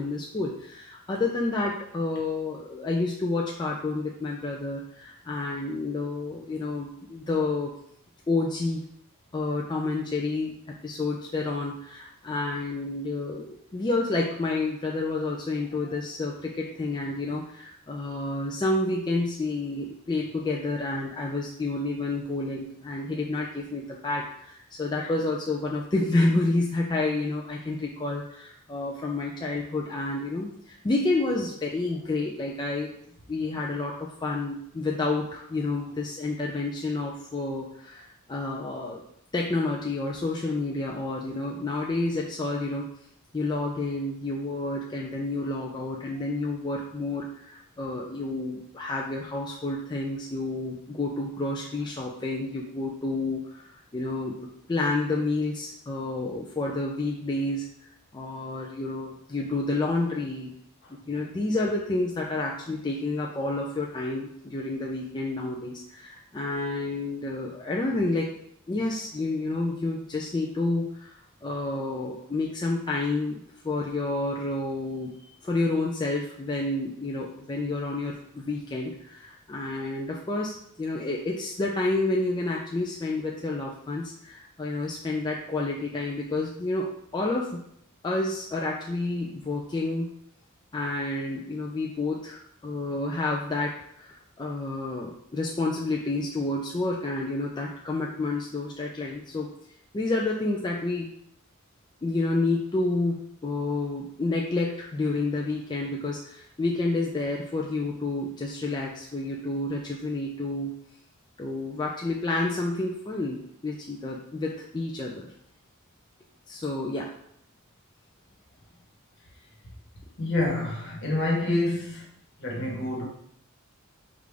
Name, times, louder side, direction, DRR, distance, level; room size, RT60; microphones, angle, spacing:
voice 1, 0.0-7.7 8.3-8.8 9.3-32.9 33.3-39.0 39.3-42.9 43.3-54.4 54.7-57.6 58.1-60.5 61.1-68.3 68.7-75.1 75.4-87.6 88.0-90.1 90.7-99.5 99.9-101.1 102.0-110.7 111.4-115.3 116.5-117.1, left 2 dB, 20° left, -2 dB, 0.4 m, -29 dB
voice 2, 120.2-122.0 122.4-123.0, left 2 dB, 60° left, -1 dB, 1.2 m, -27 dB
5.0 x 2.5 x 3.3 m, 0.70 s
head